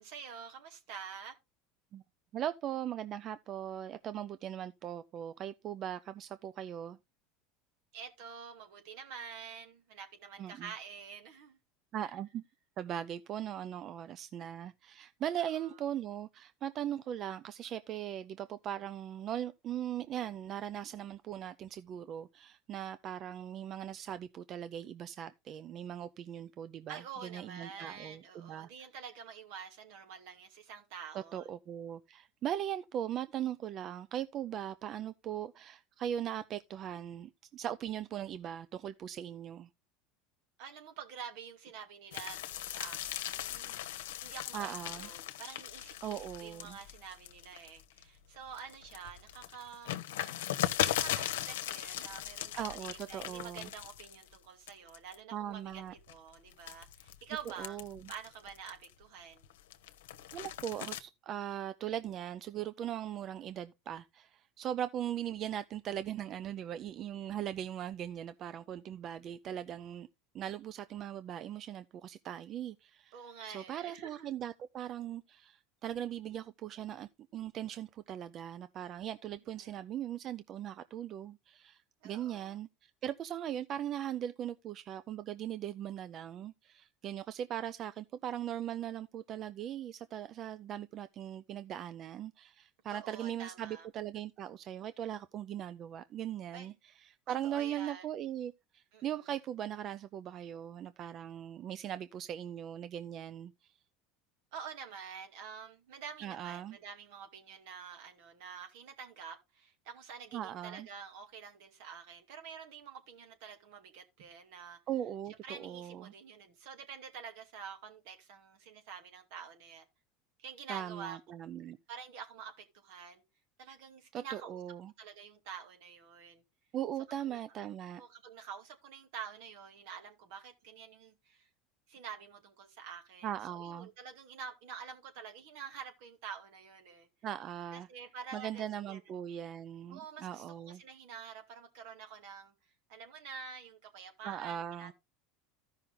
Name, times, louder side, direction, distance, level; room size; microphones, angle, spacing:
voice 1, 0.0-1.4 7.9-11.6 12.0-12.1 15.3-15.7 26.9-31.5 40.6-43.8 44.2-50.0 50.9-57.8 58.1-59.4 73.1-74.3 79.5-79.7 82.0-82.6 92.9-93.9 96.5-96.8 97.3-98.1 98.9-99.3 104.5-114.8 115.3-119.9 120.4-121.2 121.9-123.2 123.6-124.6 125.0-126.4 127.2-127.4 128.0-131.5 131.9-137.1 137.7-139.0 139.9-142.5 142.9-144.9, right 7 dB, 75° right, 2.3 m, -48 dB
voice 2, 2.3-7.0 10.4-10.7 11.9-12.4 12.8-28.7 31.1-39.7 44.5-45.1 46.0-46.8 52.6-53.7 55.3-55.9 57.6-58.1 60.3-70.1 70.3-73.1 73.5-103.7 106.2-106.8 110.3-110.9 114.9-116.1 120.7-121.8 124.1-124.9 126.7-128.0 133.2-133.9 137.2-137.9 138.3-140.8 144.2-144.9, right 10 dB, 45° right, 0.4 m, -39 dB
sound 1, 42.1-48.0 48.5-54.4 54.7-55.1 55.7-59.0 59.4-61.0, left 12 dB, 90° left, 0.9 m, -38 dB
13.5 x 5.6 x 3.7 m
supercardioid pair, 110°, 0 cm